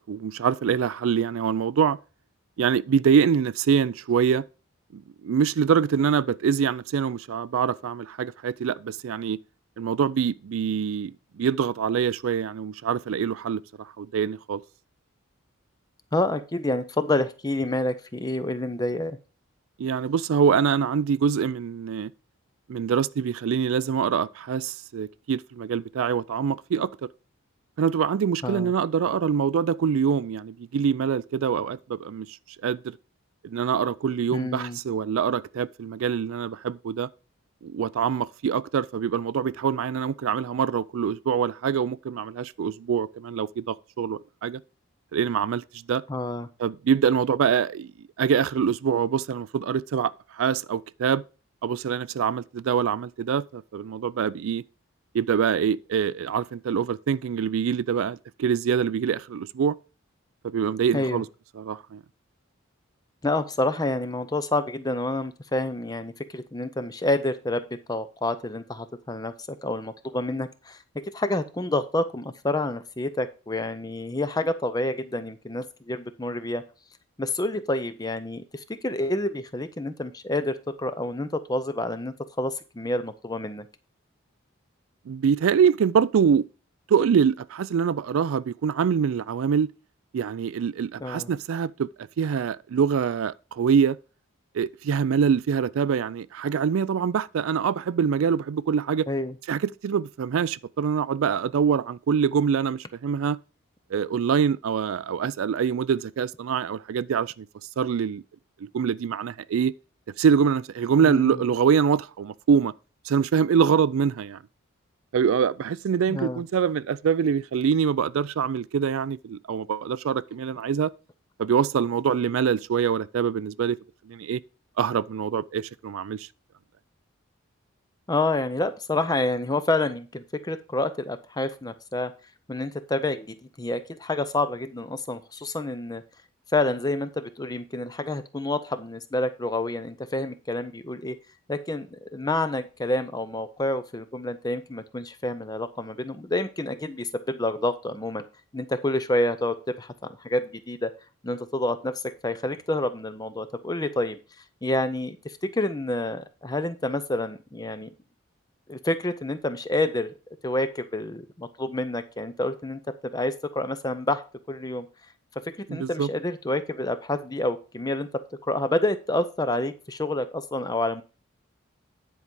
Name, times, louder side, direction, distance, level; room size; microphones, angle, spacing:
voice 1, 0.1-2.0 2.6-4.4 4.9-9.4 9.8-14.6 19.8-22.1 22.7-26.9 27.8-32.4 32.6-32.8 33.4-37.1 37.6-44.6 45.1-45.6 45.9-46.0 46.6-47.9 48.2-51.2 51.6-54.6 55.1-59.8 60.4-61.2 61.6-62.0 85.1-86.4 86.9-89.7 90.1-91.9 92.2-94.0 94.5-99.1 99.5-103.4 103.9-107.5 107.8-108.2 108.7-109.7 110.2-112.7 113.1-114.4 115.1-120.9 121.4-123.8 124.1-124.4 124.8-126.3 165.7-166.1, right 7 dB, 75° right, 0.3 m, -24 dB
voice 2, 16.1-19.2 28.4-28.7 34.3-34.8 46.1-46.5 60.9-61.2 63.2-67.6 67.9-69.3 69.6-70.8 71.1-76.6 77.2-83.7 91.0-91.3 99.1-99.3 111.0-111.4 116.1-116.4 128.1-132.1 132.5-136.0 136.5-141.2 141.5-148.2 148.5-149.9 150.2-150.9 151.2-154.2 154.6-157.9 158.7-160.1 160.4-164.9 165.5-168.1 168.4-171.0, left 2 dB, 20° left, 0.5 m, -28 dB
9.9 x 4.7 x 5.4 m
head